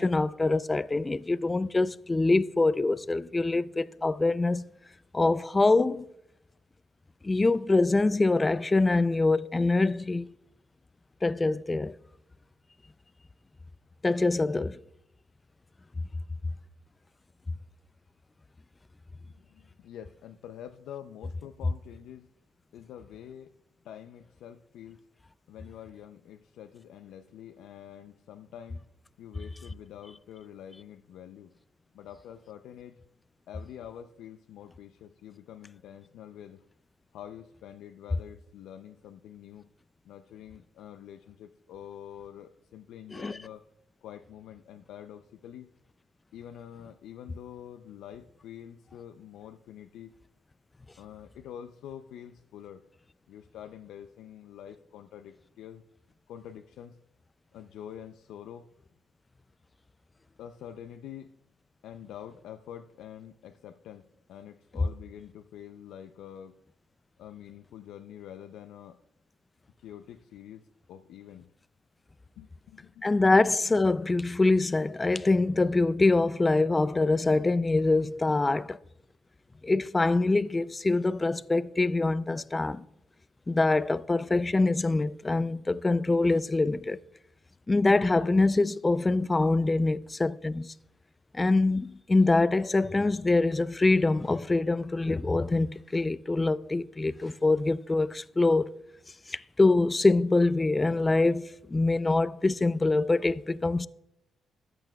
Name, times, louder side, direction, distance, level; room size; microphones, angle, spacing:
voice 1, 0.0-4.7 5.1-6.1 7.2-10.3 11.2-12.0 14.0-14.8 43.1-43.4 73.0-78.8 79.6-82.8 83.5-87.0 87.7-90.7 91.3-98.7 99.3-103.9, left 3 dB, 20° left, 0.3 m, -24 dB
voice 2, 19.3-22.3 22.7-23.5 23.8-25.1 25.5-28.8 29.2-31.5 31.9-33.0 33.5-36.7 37.1-39.7 40.0-43.6 44.0-45.7 46.3-50.1 51.0-52.8 53.3-55.8 56.3-57.0 57.5-58.7 60.4-61.3 61.8-66.6 67.2-69.0 69.8-71.5 72.4-73.3, left 10 dB, 80° left, 0.4 m, -46 dB
13.5 x 8.8 x 2.3 m
cardioid pair, 90°, 0 cm